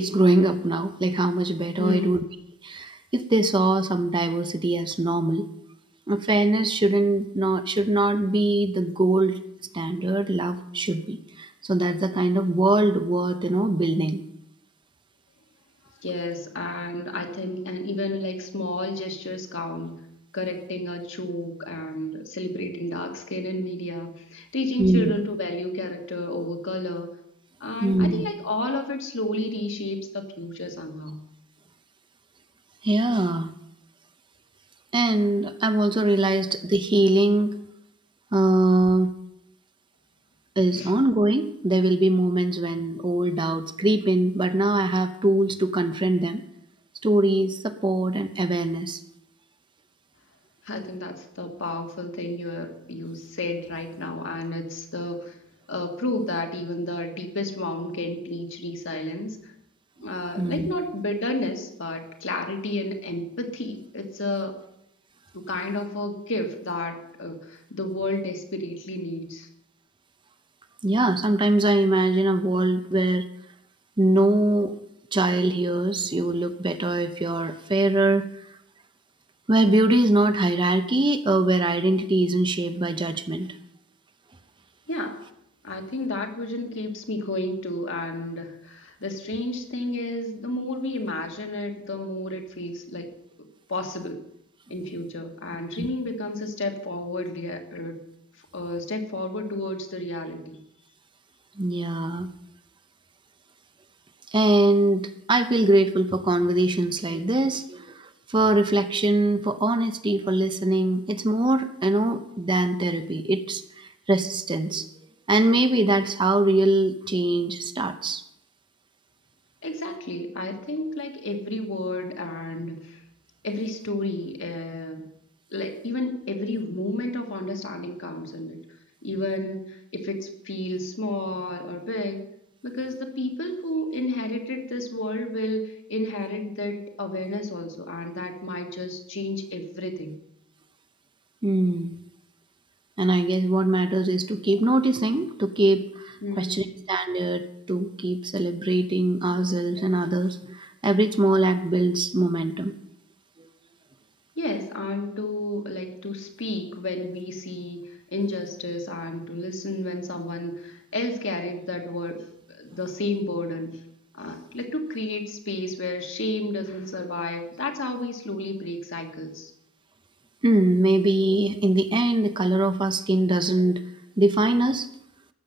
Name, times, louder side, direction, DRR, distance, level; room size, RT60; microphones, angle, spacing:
voice 1, 0.0-2.2 2.6-5.5 6.1-9.4 9.7-14.2 24.8-25.1 27.8-28.3 32.8-33.5 34.9-37.6 38.3-39.1 40.6-46.4 47.0-49.0 60.4-60.7 70.8-73.3 74.0-74.8 75.1-78.5 79.5-83.5 95.8-95.9 101.6-102.3 104.3-114.9 115.3-118.2 141.4-142.0 143.0-152.7 170.4-173.8 174.2-174.9, right 1 dB, 20° right, 10 dB, 0.6 m, -22 dB
voice 2, 1.8-2.2 16.0-20.0 20.3-27.1 27.6-31.2 40.7-40.9 50.6-55.4 55.7-59.5 60.0-64.6 65.3-69.5 84.9-85.2 85.6-93.1 93.7-94.2 94.7-98.0 98.5-100.6 119.6-123.0 123.4-125.1 125.5-128.6 129.0-132.2 132.6-140.1 146.2-146.8 154.3-162.2 162.5-163.8 164.1-169.5, left 1 dB, 60° left, 4 dB, 1.8 m, -31 dB
14.0 x 9.3 x 6.7 m, 0.78 s
head